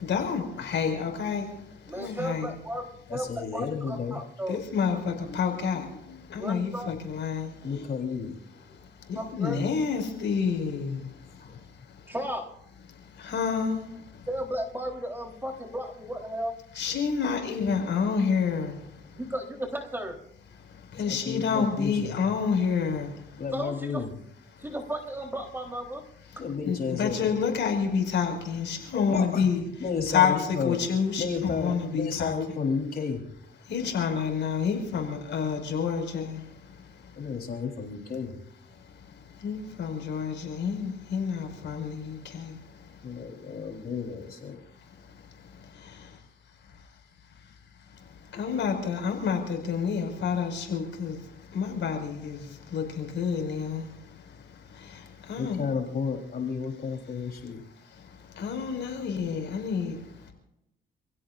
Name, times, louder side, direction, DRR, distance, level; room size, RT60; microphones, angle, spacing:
voice 1, 0.0-2.5 4.5-7.8 8.7-12.2 12.9-14.3 16.7-19.2 20.6-23.4 24.5-24.7 26.3-29.6 30.1-32.3 33.7-37.3 38.7-39.1 39.4-43.2 44.8-45.9 47.9-55.6 57.9-60.3, left 6 dB, 65° left, 3 dB, 5.5 m, -30 dB
voice 2, 1.9-4.6 6.4-6.9 9.1-9.7 12.1-12.5 14.3-16.5 19.2-20.2 23.5-24.0 24.6-26.0, right 1 dB, 10° right, 1 dB, 3.7 m, -34 dB
voice 3, 3.1-4.2 7.6-8.3 8.7-8.8 11.4-11.6 21.1-22.2 23.4-24.1 26.4-27.2 28.9-29.5 29.8-30.8 31.2-33.3 37.2-38.4 43.0-44.6 55.4-57.6, left 5 dB, 50° left, 2 dB, 3.8 m, -32 dB
28.5 x 16.5 x 2.5 m, 0.82 s
cardioid pair, 90°, 20 cm